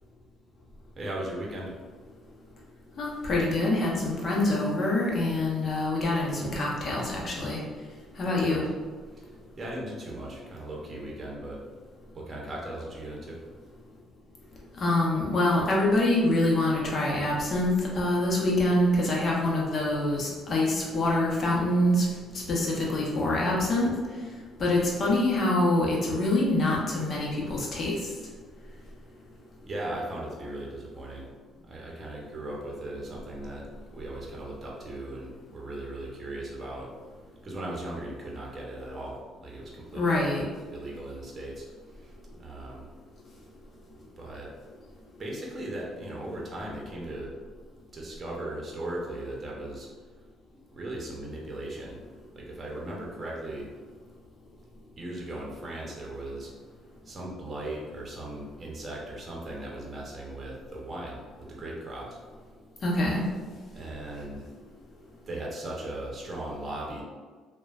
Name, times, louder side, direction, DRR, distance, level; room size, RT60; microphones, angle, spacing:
voice 1, 1.0-1.7 8.2-8.7 9.1-11.6 12.1-13.4 29.7-36.9 37.4-40.2 40.7-42.9 44.2-44.5 45.2-47.4 47.9-49.9 50.7-52.0 52.3-53.7 55.0-56.5 57.0-62.2 63.7-64.5 65.3-67.0, right 1 dB, 35° right, -3 dB, 0.7 m, -38 dB
voice 2, 3.0-7.6 8.2-8.6 14.8-22.1 22.3-23.9 24.6-28.1 39.9-40.4 62.8-63.2, left 1 dB, 50° left, -3 dB, 0.7 m, -25 dB
3.1 x 2.2 x 2.4 m, 1.5 s
cardioid pair, 85°, 0 cm